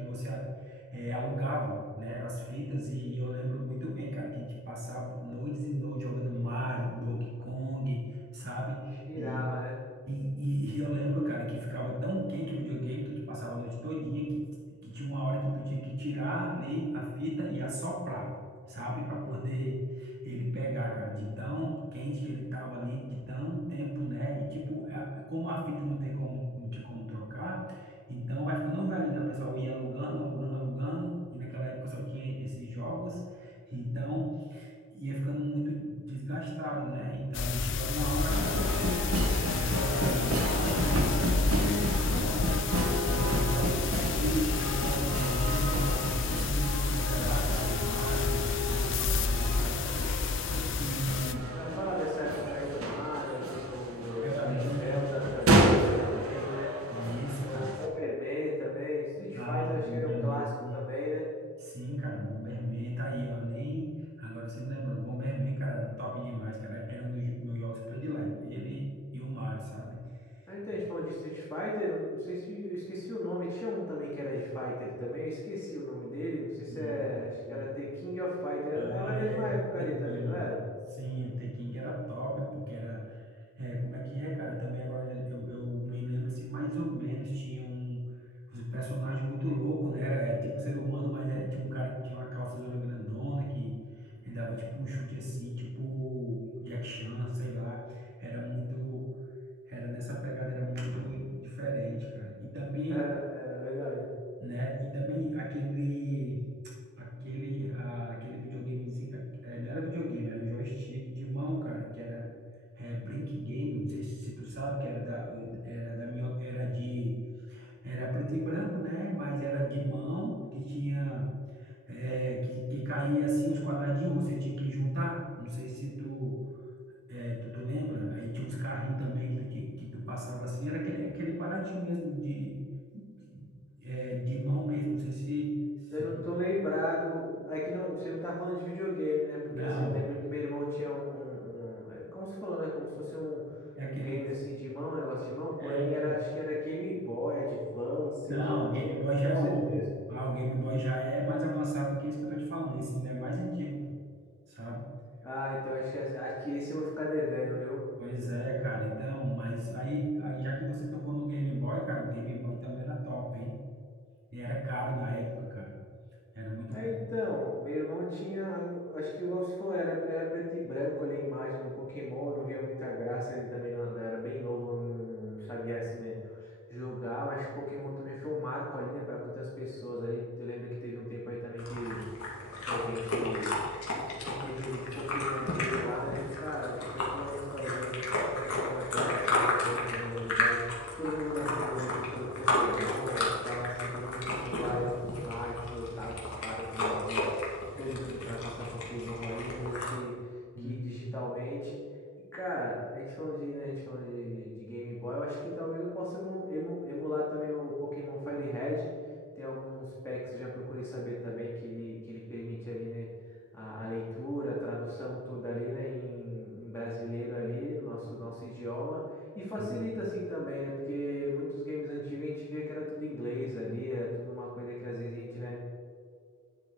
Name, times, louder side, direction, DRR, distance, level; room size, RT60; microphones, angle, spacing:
voice 1, 0.0-9.4 10.0-14.4 14.7-18.4 18.7-50.3 50.8-51.5 54.1-55.0 56.9-57.7 59.3-60.8 61.6-63.9 64.2-70.0 76.7-77.7 78.8-79.5 79.8-80.4 81.0-83.2 83.6-88.0 88.5-99.1 99.7-103.1 104.4-106.4 107.0-112.3 112.8-117.2 117.5-126.4 127.1-132.6 132.9-133.5 133.8-135.6 136.1-136.3 139.5-140.0 143.8-144.2 145.6-146.1 148.3-149.8 150.1-153.9 154.5-154.8 158.0-163.5 164.3-165.7 166.3-167.1 200.5-200.8 219.6-219.9 225.3-225.6, equal, 50° right, -4 dB, 2.4 m, -35 dB
voice 2, 9.1-9.8 51.5-56.7 57.4-61.3 70.5-80.6 102.9-104.1 135.9-149.8 155.2-157.8 166.7-182.0 182.6-201.8 202.3-208.9 209.4-225.6, left 1 dB, 10° left, -7 dB, 2.5 m, -36 dB
sound 1, 37.3-51.3, left 4 dB, 55° left, 0.5 m, -30 dB
sound 2, 38.3-57.9, equal, 75° right, 1.1 m, -31 dB
sound 3, 181.6-199.9, left 2 dB, 90° left, 2.1 m, -33 dB
9.9 x 7.7 x 3.9 m, 2.1 s
head